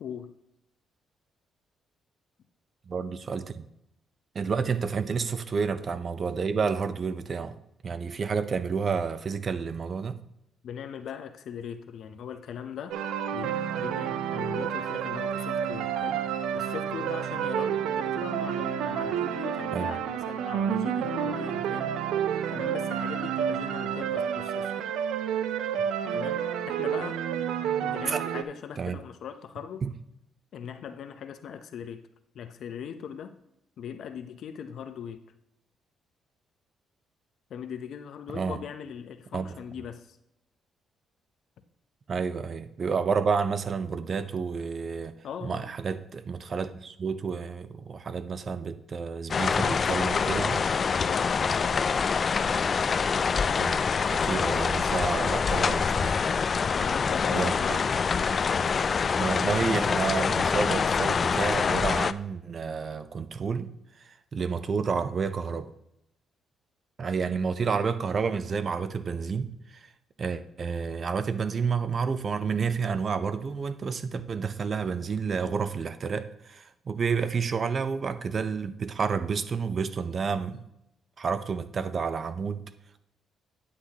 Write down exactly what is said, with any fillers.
قول. برضه سؤال تاني. دلوقتي انت فهمتني السوفت وير بتاع الموضوع ده، ايه بقى الهاردوير بتاعه؟ يعني في حاجة بتعملوها فيزيكال للموضوع ده؟ بنعمل بقى اكسلريتور، يعني هو الكلام ده بن- بن- انا دلوقتي قلت لك ان هو سوفت وير حلو. السوفت وير ده عشان يرن انت بترن على على الكمبيوتر ايوه. بتاعك مثلا او على جي بي يو او ايا كان. تمام، بس الحاجات دي بتبقى جنرال بيربز بروسيسور. تمام، احنا بقى بنعمل حاجه شبه كده في تمام. مشروع التخرج، ان احنا بنعمل حاجه اسمها اكسلريتور. الاكسلريتور ده بيبقى ديديكيتد هاردوير. فاهم؟ الديديكيتد هاردوير هو اه. بيعمل اه. الفانكشن دي بس. ايوه ايوه، بيبقى عبارة بقى عن مثلا بوردات اه وحاجات مدخلات صوت و- وحاجات مثلا بت سبيكر بيتكلم كده. اكيد طبعا بتساعد طبعا في حاجة مفيدة. والله انا مشروع التخرج بتاعي عبارة عن آه، كنترول لموتور عربية كهرباء. يعني مواتير العربية الكهرباء مش زي عربيات البنزين. آه، آه، عربيات البنزين مع- معروفة، رغم إن هي فيها أنواع برضو، وأنت بس أنت بتدخل لها بنزين لغرف الاحتراق، وبيبقى فيه شعلة، وبعد كده ال- بيتحرك بيستون، والبيستون ده حركته متاخدة على عمود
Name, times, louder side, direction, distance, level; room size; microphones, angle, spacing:
voice 1, 0.0-0.3 10.6-13.0 13.3-16.2 16.5-21.9 22.5-24.7 26.1-27.3 27.8-29.8 30.5-32.0 32.3-33.3 33.8-35.2 37.5-40.2 45.2-45.7 51.0-52.3 56.7-58.7, left 8 dB, 70° left, 0.7 m, -40 dB
voice 2, 2.9-3.6 4.3-7.6 7.8-10.2 19.7-19.9 28.1-28.2 28.8-29.0 29.8-29.9 38.3-38.6 39.3-39.6 42.1-45.1 45.4-50.6 53.6-56.2 57.3-57.8 59.2-63.7 64.3-65.7 67.0-69.5 70.2-80.6 81.2-82.7, right 5 dB, 45° right, 0.7 m, -30 dB
sound 1, 12.9-28.4, right 8 dB, 90° right, 0.6 m, -30 dB
sound 2, 49.3-62.1, left 5 dB, 40° left, 0.3 m, -25 dB
9.7 x 8.4 x 2.9 m
cardioid pair, 90°, 0 cm